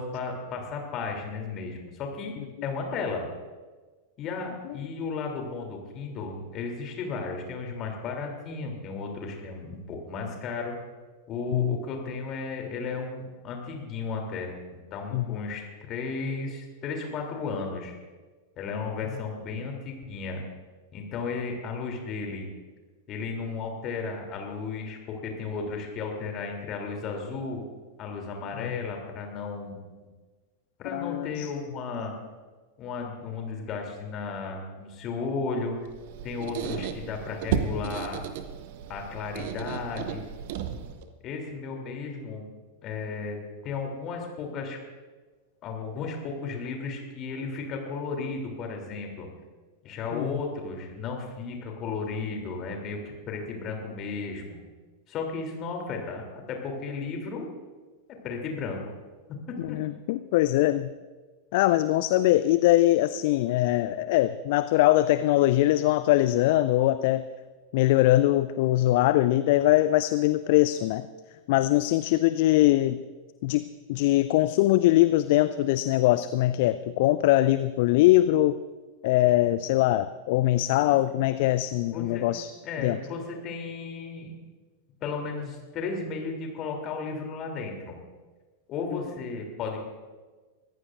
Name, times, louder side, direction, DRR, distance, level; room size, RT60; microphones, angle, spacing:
voice 1, 0.0-2.3 2.6-3.2 4.2-10.7 11.3-15.6 15.9-17.9 18.6-20.4 20.9-22.5 23.1-27.6 28.0-29.7 30.8-32.1 32.8-35.8 36.2-38.2 38.9-40.2 41.2-42.4 42.8-44.8 45.6-49.3 49.8-53.0 53.3-54.6 55.1-57.5 58.2-58.8 59.7-59.8 81.9-82.3 82.6-84.3 85.0-87.9 88.7-89.8, left 4 dB, 35° left, 2 dB, 3.2 m, -34 dB
voice 2, 30.9-31.5 50.1-50.4 59.6-60.9 61.5-67.2 67.7-71.0 71.5-73.0 73.4-73.6 73.9-78.5 79.0-82.5 82.8-83.0, left 15 dB, 50° left, 13 dB, 0.4 m, -22 dB
Squeak, 35.8-41.1, right 8 dB, 50° right, 1.0 m, -34 dB
24.0 x 15.0 x 2.6 m, 1.3 s
figure-of-eight pair, 90°, 0 cm